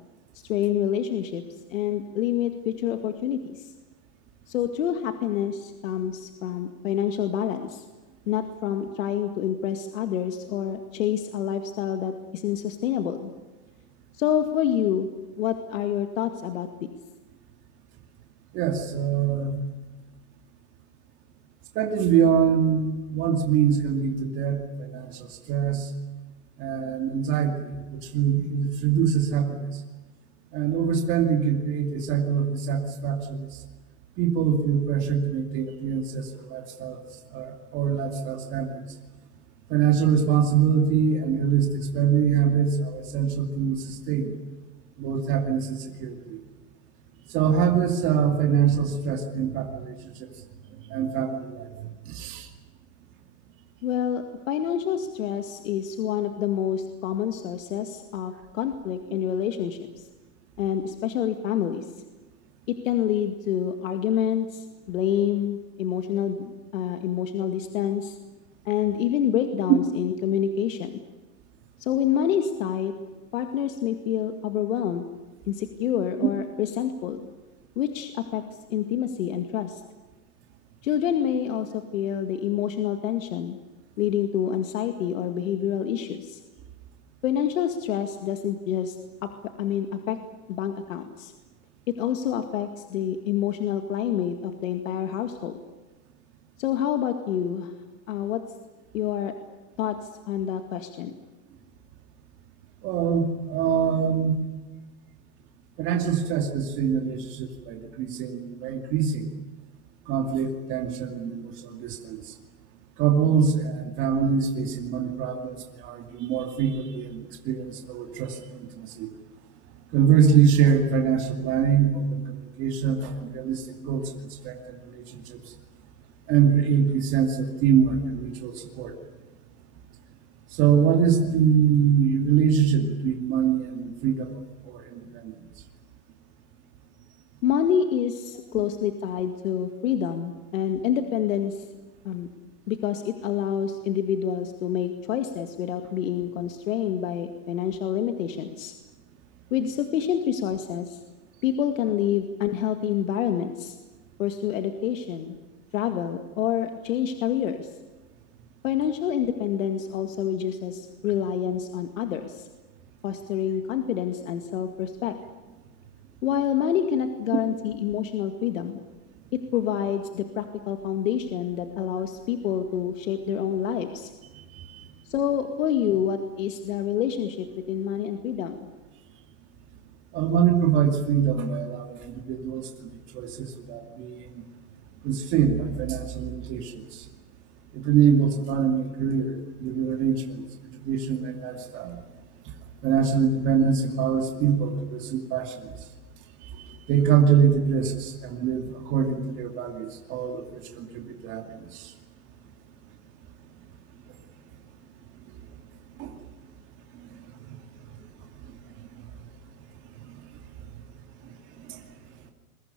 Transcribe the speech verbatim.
strain relationships, and limit future opportunities. So true happiness comes from financial balance, not from trying to impress others or chase a lifestyle that isn't sustainable. So for you, what are your thoughts about this? Yes, uh, spending beyond one's means can lead to debt, financial stress, and anxiety, which, re- which reduces happiness. And overspending can create a cycle of dissatisfaction as people feel pressure to maintain appearances or lifestyles uh, or lifestyle standards. Financial responsibility and realistic spending habits are essential to sustain both happiness and security. So, how does uh, financial stress impact relationships and family life? Well, financial stress is one of the most common sources of conflict in relationships, and especially families. It can lead to arguments, blame, emotional, uh, emotional distance, and even breakdowns in communication. So, when money is tight, partners may feel overwhelmed, insecure, or resentful, which affects intimacy and trust. Children may also feel the emotional tension, leading to anxiety or behavioral issues. Financial stress doesn't just up, I mean, affect bank accounts. It also affects the emotional climate of the entire household. So, how about you? Uh, what's your thoughts on that question? Well, um, financial stress can strain relationships by decreasing, by increasing conflict, tension, and emotional distance. Couples and families facing money problems may argue more frequently and experience lower trust and intimacy. Conversely, shared financial planning, open communication, and realistic goals can strengthen relationships and create a sense of teamwork and mutual support. So, what is the relationship between money and freedom or independence? Money is closely tied to freedom and independence um, because it allows individuals to make choices without being constrained by financial limitations. With sufficient resources, people can live unhealthy environments, pursue education, travel, or change careers. Financial independence also reduces reliance on others, fostering confidence and self respect. While money cannot guarantee emotional freedom, it provides the practical foundation that allows people to shape their own lives. So, for you, what is the relationship between money and freedom? Uh, money provides freedom by allowing individuals to make choices without being constrained by financial limitations. It enables autonomy, career, living arrangements, education, and lifestyle. Financial independence empowers people to pursue passions, take calculated risks, and live according to their values, all of which contribute to happiness.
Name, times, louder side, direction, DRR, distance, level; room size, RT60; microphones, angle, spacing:
voice 1, 0.5-1.4 1.7-3.7 4.5-7.8 8.3-13.3 14.1-15.1 15.4-16.7 53.8-60.1 60.6-61.9 62.7-68.2 68.7-71.0 71.8-72.9 73.3-75.0 75.5-77.2 77.8-78.4 78.7-79.8 80.8-83.6 84.0-86.4 87.2-89.0 89.2-89.3 89.6-90.2 90.5-91.3 92.0-95.6 96.6-97.7 98.1-98.4 98.9-99.3 99.8-100.0 100.3-101.1 137.4-141.7 142.0-142.3 142.7-148.7 149.5-151.0 151.4-153.7 154.2-155.4 155.7-157.7 158.6-162.5 163.0-165.1 166.2-168.8 169.3-174.1 175.1-178.7, left 9 dB, 60° left, 6 dB, 2.2 m, -27 dB
voice 2, 18.5-19.6 21.8-25.9 26.6-29.6 30.5-33.5 34.2-37.0 37.3-38.8 39.7-44.3 45.0-46.4 47.3-50.3 50.9-51.7 52.1-52.5 102.8-104.4 105.8-109.3 110.1-112.2 113.0-115.6 115.8-119.1 119.9-124.0 124.4-125.0 125.3-125.4 126.3-128.9 130.6-134.3 134.7-135.3 138.5-138.7 174.5-174.8 180.1-184.3 185.0-186.8 187.7-190.4 190.8-192.0 192.8-195.7 196.7-201.4 201.7-201.9 206.0-206.1 207.0-207.1 207.5-207.6 210.1-210.2 211.7-211.8, right 7 dB, 25° right, 3 dB, 2.4 m, -24 dB
29.0 x 22.5 x 6.9 m, 1.2 s
supercardioid pair, 170°, 44 cm